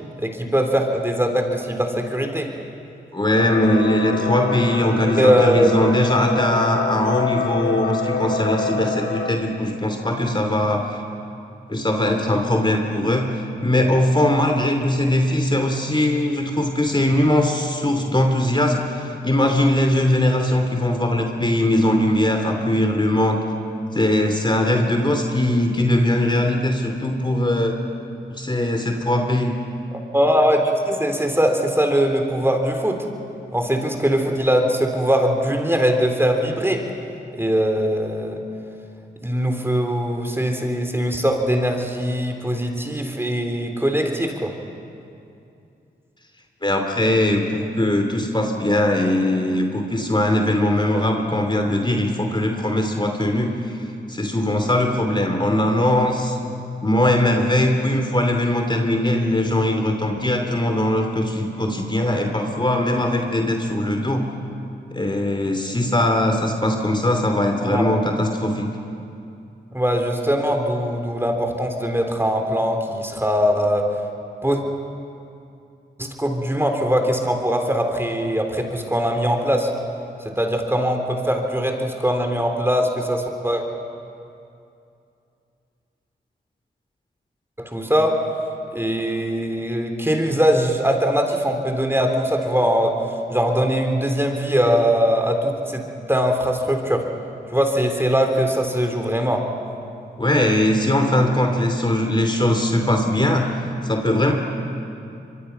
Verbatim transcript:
et qui peuvent faire des attaques de cybersécurité. Ouais, mais les trois pays organisateurs, euh, ils ont déjà atteint un haut niveau en ce qui concerne la cybersécurité. Du coup, je pense pas que ça va, que ça va être un problème pour eux. Mais au fond, malgré tous ces défis, c'est aussi, je trouve que c'est une immense source d'enthousiasme. Imagine les jeunes générations qui vont voir leur pays mis en lumière, accueillir le monde. C'est un rêve de gosse qui, qui devient une réalité, surtout pour, euh, pour ces, ces trois pays. Ah ouais, tu sais, c'est c'est ça, c'est ça le, le pouvoir du foot. On sait tous que le foot, il a ce pouvoir d'unir et de faire vibrer. Et euh, il nous faut, c'est c'est- c'est une sorte d'énergie positive et collective, quoi. Mais après, pour que tout se passe bien et pour qu'il soit un événement mémorable, comme on vient de le dire, il faut que les promesses soient tenues. C'est souvent ça le problème. On annonce monts et merveilles, puis une fois l'événement terminé, les gens ils retombent directement dans leur quotidi- quotidien et parfois même avec des dettes sur le dos. Et si ça, ça se passe comme ça, ça va être vraiment catastrophique. Ouais, justement, d'où d'où l'importance de mettre un plan qui sera euh, post-Coupe du Monde, tu vois, qu'est-ce qu'on pourra faire après, après tout ce qu'on a mis en place. C'est-à-dire comment on peut faire durer tout ce qu'on a mis en place, que ça soit pas tout ça. Et quel usage alternatif on peut donner à tout ça, tu vois, euh, genre donner une deuxième vie à, à toute cette infrastructure. Tu vois, c'est c'est là que ça se joue vraiment. Ouais, et si en fin de compte les, so- les choses se passent bien, ça peut vraiment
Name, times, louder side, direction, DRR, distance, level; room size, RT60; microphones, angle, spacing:
voice 1, 0.2-2.5 5.2-5.8 29.9-33.0 33.5-36.8 37.4-38.4 39.2-44.5 67.6-67.9 69.7-73.9 74.4-74.6 76.0-79.7 80.3-83.6 87.6-88.2 88.7-92.9 93.3-97.1 97.5-99.4, equal, 10° right, 3 dB, 3.5 m, -21 dB
voice 2, 3.1-11.0 11.7-23.4 23.9-27.8 28.3-29.5 46.6-53.8 54.1-56.4 56.8-64.3 64.9-68.7 100.2-103.5 103.8-104.3, left 1 dB, 25° left, 3 dB, 2.7 m, -20 dB
sound 1, 3.3-9.4, left 4 dB, 65° left, 2.2 m, -26 dB
24.5 x 23.0 x 5.8 m, 2.6 s
supercardioid pair, 40°, 20 cm